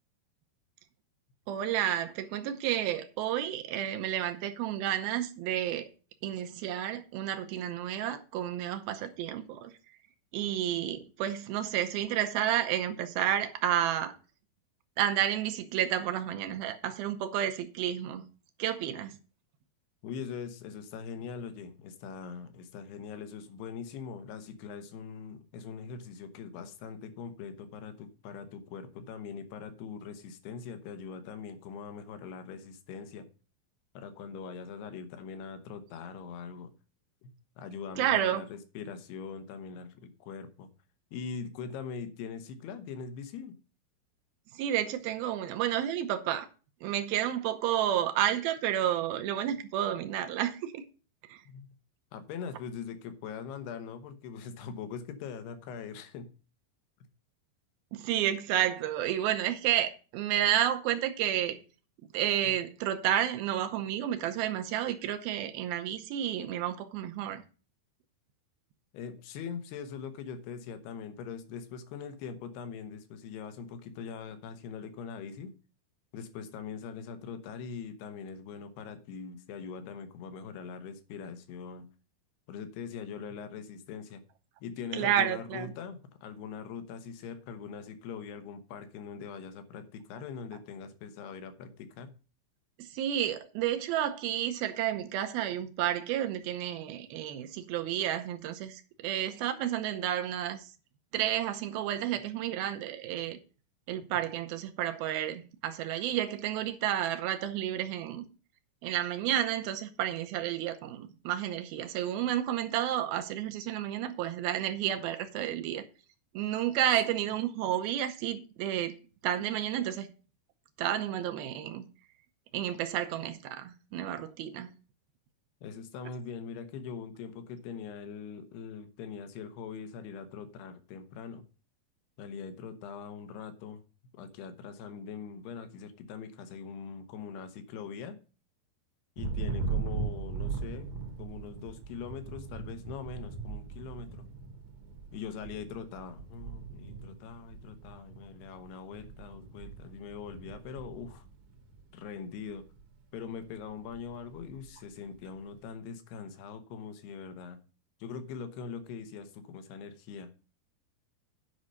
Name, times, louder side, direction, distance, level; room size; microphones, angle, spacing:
voice 1, 1.5-5.8 6.2-9.7 10.3-14.2 15.0-18.2 18.6-19.2 38.0-38.4 44.5-46.5 46.8-50.8 51.3-51.4 57.9-61.6 62.1-67.4 84.9-85.7 92.8-100.7 101.1-103.4 103.9-108.3 108.8-115.8 116.3-119.0 119.2-120.1 120.8-121.9 122.5-124.7, right 11 dB, 75° right, 2.6 m, -31 dB
voice 2, 20.0-33.3 33.9-36.7 37.2-40.7 41.1-43.6 51.5-51.8 52.1-56.3 62.4-62.6 68.9-75.5 76.1-81.9 82.5-84.2 84.6-92.1 125.6-131.5 132.2-133.8 134.1-138.2 139.2-140.9 141.2-144.3 145.1-151.3 151.9-152.7 153.1-157.6 158.0-160.3, left 6 dB, 85° left, 3.2 m, -42 dB
Thunder, 139.2-152.0 152.4-152.9 153.3-154.8, right 5 dB, 60° right, 2.0 m, -39 dB
9.7 x 5.5 x 6.4 m
omnidirectional pair, 4.6 m